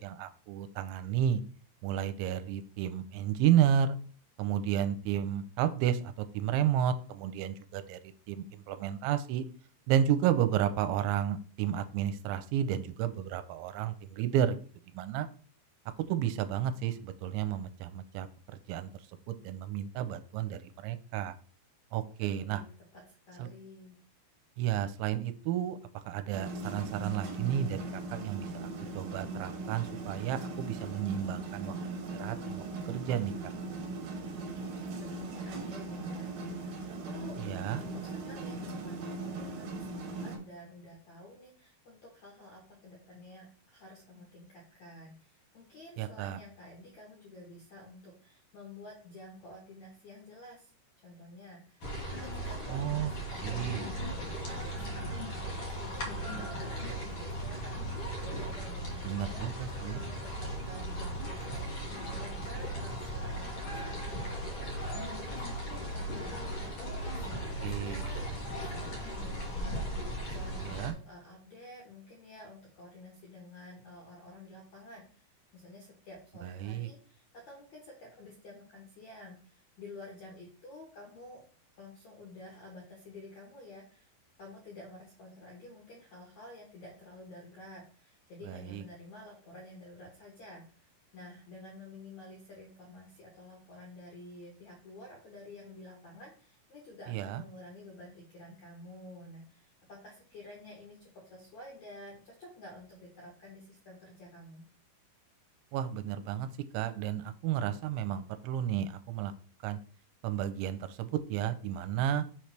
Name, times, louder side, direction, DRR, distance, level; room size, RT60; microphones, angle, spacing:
voice 1, 0.0-1.4 1.8-4.0 4.4-8.0 8.3-9.4 9.9-14.6 14.9-15.3 16.1-18.9 19.3-21.3 21.9-22.6 23.4-23.5 24.6-25.8 26.1-28.7 29.0-31.7 32.2-33.5 37.4-37.8 46.0-46.4 52.7-53.1 53.4-53.9 59.0-60.0 67.6-68.1 70.6-70.9 76.4-76.9 88.5-88.8 97.1-97.4 105.7-106.5 106.7-109.3 109.6-109.8 110.2-112.3, right 10 dB, 85° right, 11 dB, 2.9 m, -32 dB
voice 2, 22.2-22.7 22.9-24.0 34.3-50.7 51.0-59.5 59.8-75.3 75.5-81.4 81.8-84.1 84.4-104.6, left 1 dB, 65° left, -1 dB, 1.9 m, -50 dB
sound 1, 26.3-40.4, right 3 dB, 60° right, 2.5 m, -39 dB
sound 2, 51.8-70.9, right 1 dB, 80° left, 1.3 m, -37 dB
6.7 x 3.2 x 5.8 m, 0.42 s
omnidirectional pair, 5.4 m